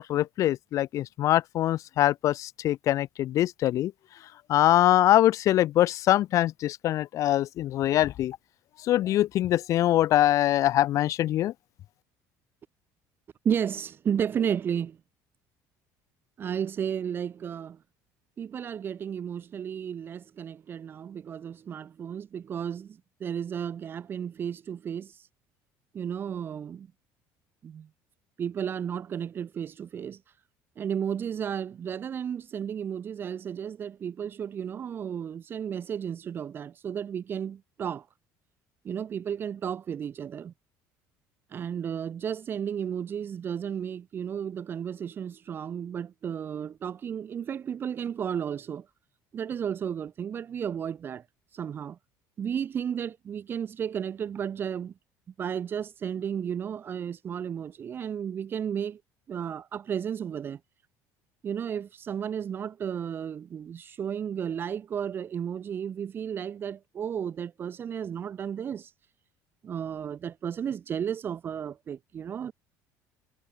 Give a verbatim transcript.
replaced. Like smartphones help us stay connected digitally, uh, I would say, like, but sometimes disconnect us in reality. So do you think the same what I have mentioned here? Yes, definitely. I'll say like uh, people are getting emotionally less connected now because of smartphones, because there is a gap in face to face. You know, people are not connected face to face. And emojis are, rather than sending emojis, I'll suggest that people should, you know, send message instead of that, so that we can talk. You know, people can talk with each other. And uh, just sending emojis doesn't make, you know, the conversation strong, but uh, talking, in fact, people can call also. That is also a good thing, but we avoid that somehow. We think that we can stay connected, but ju- by just sending, you know, a small emoji, and we can make uh, a presence over there. You know, if someone is not uh, showing a like or emoji, we feel like that, oh, that person has not done this, uh, that person is jealous of a pic, you know.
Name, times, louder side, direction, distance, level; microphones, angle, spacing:
voice 1, 0.0-3.9 4.5-8.4 8.9-11.5, left 13 dB, 50° left, 1.8 m, -23 dB
voice 2, 13.4-15.0 16.4-17.8 18.4-25.3 25.9-26.9 27.6-27.9 28.4-30.4 30.8-38.1 38.8-40.5 41.5-48.9 49.3-51.2 51.5-52.0 52.4-54.9 55.4-59.0 59.3-60.6 61.4-68.9 69.6-72.5, right 8 dB, 30° right, 1.6 m, -33 dB
cardioid pair, 160°, 7 cm